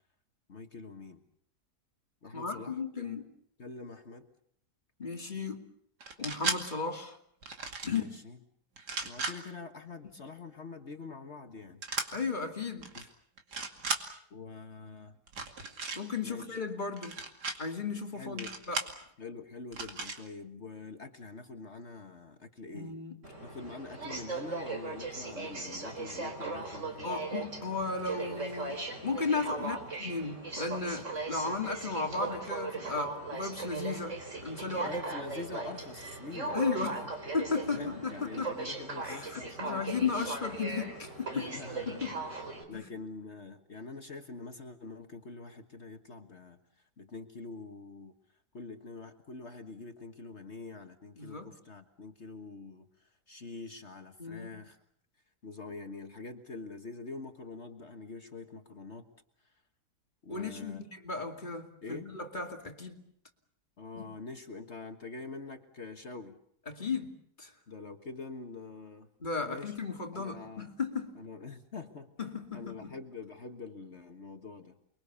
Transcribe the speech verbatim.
مايكل ومين؟ احمد معاك صلاح. ممكن. كلم احمد. ماشي. ومحمد صلاح. ماشي. ما كده كده احمد صلاح ومحمد بيجوا مع بعض يعني. ايوه اكيد. و ممكن نشوف ماشي. خالد برضو. عايزين نشوفه فاضي حلو ولا لا. حلو حلو جدا. طيب والاكل هناخد معانا اكل ايه؟ مم. ناخد معانا اكل من National هنا Blood ولا Emergency ناكل Access ناكل Officer من بره؟ Garofalo اه Candidate. هو لو During evacuation, ممكن the ناخد alarm الاتنين، is for لأن this place لو عملنا أكل مع بعض moving كده forward is تبقى along less فايبس لذيذة، permitted exit هنسلي على حاجات بعض. لذيذة وارخص You لينا. will أيوه require a copy of the safety فاهم يعني information برضه card to see مش عايزين parking in front نقشر of you. هناك. Please select it carefully. لكن آه، يعني انا شايف ان مثلا ممكن كل واحد كده يطلع ب ب اتنين كيلو، كل اتنين واحد كل واحد يجيب اتنين كيلو بانيه على اتنين كيلو بالظبط. كفتة على اتنين كيلو شيش على مم. فراخ. نظام يعني الحاجات اللذيذة دي. والمكرونات بقى نجيب شوية مكرونات و ونشوي هناك بقى وكده في ايه الفيلا بتاعتك أكيد. اه نشوي. انت انت جاي منك شوي. أكيد، ده لو كده ن- ده أكلتي ماشي. المفضلة. انا انا انا بحب بحب الموضوع ده.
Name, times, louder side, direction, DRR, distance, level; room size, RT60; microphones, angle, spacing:
voice 1, 0.5-1.2 2.2-2.8 3.6-4.2 7.8-8.4 9.0-11.8 13.0-13.1 14.3-15.2 16.2-16.4 18.1-18.5 19.2-23.0 23.4-27.1 29.6-29.7 34.7-37.0 37.7-40.1 41.3-42.3 42.7-48.1 48.5-54.8 55.4-59.1 59.4-59.6 60.2-60.8 61.8-62.2 63.8-66.4 67.7-69.1 69.4-69.8 70.1-70.7 71.2-72.1 72.5-74.8, left 3 dB, 45° left, 6 dB, 1.7 m, -45 dB
voice 2, 2.3-3.3 5.0-5.6 6.2-7.2 7.9-8.0 12.1-13.1 16.0-17.2 17.6-18.8 22.7-23.1 27.0-34.9 36.5-37.1 37.3-38.5 39.1-41.5 41.9-42.2 42.7-42.9 51.2-51.5 54.2-54.6 60.3-63.0 63.9-64.0 66.7-67.5 69.2-71.1 72.2-72.9, left 4 dB, 30° left, 4 dB, 2.6 m, -35 dB
sound 1, 6.0-6.6 7.4-8.0 8.8-9.3 11.8-12.1 12.8-13.0 13.4-14.0 15.3-16.0 17.0-17.6 18.4-18.9 19.7-20.2, right 4 dB, 80° right, 3.0 m, -35 dB
Aircraft, 23.2-42.6, right 3 dB, 45° right, 4.4 m, -38 dB
29.0 x 22.0 x 7.0 m, 0.67 s
omnidirectional pair, 1.7 m